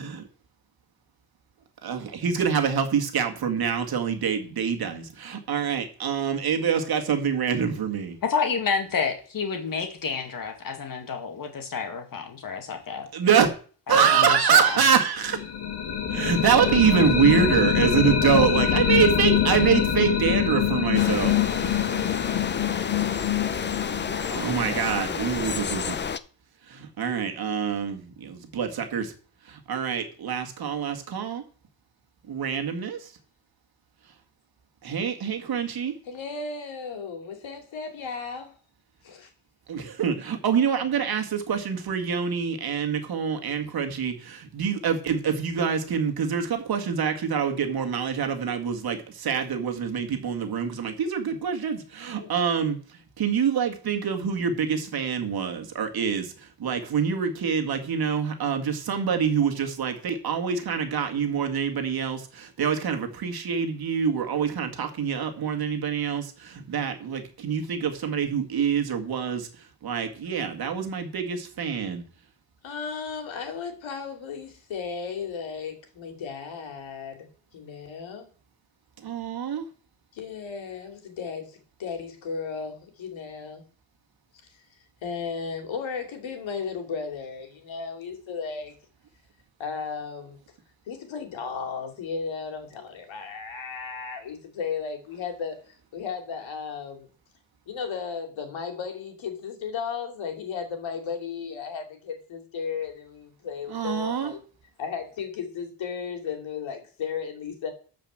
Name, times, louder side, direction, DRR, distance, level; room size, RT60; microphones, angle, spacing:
voice 1, 1.8-8.2 13.1-13.5 13.9-15.4 16.1-21.3 24.3-26.0 26.7-29.1 29.5-31.4 32.3-33.0 34.8-35.9 39.7-52.8 53.2-56.3 56.6-69.5 69.8-72.0 79.0-79.6 103.7-104.3, right 7 dB, 55° right, 5 dB, 2.0 m, -25 dB
voice 2, 8.2-13.1 13.9-14.8, left 5 dB, 45° left, 5 dB, 2.1 m, -29 dB
sound 1, 15.3-25.0, left 9 dB, 65° left, 2.3 m, -24 dB
sound 2, 20.9-26.2, left 6 dB, 25° left, 0.5 m, -30 dB
voice 3, 36.0-38.5 39.0-39.3 52.2-52.3 72.6-78.3 80.1-83.6 85.0-88.7 89.6-90.4 90.9-97.1 97.7-104.4 104.8-107.7, left 6 dB, 90° left, 5 dB, 2.9 m, -35 dB
13.0 x 5.2 x 7.4 m, 0.41 s
wide cardioid pair, 160°, 45 cm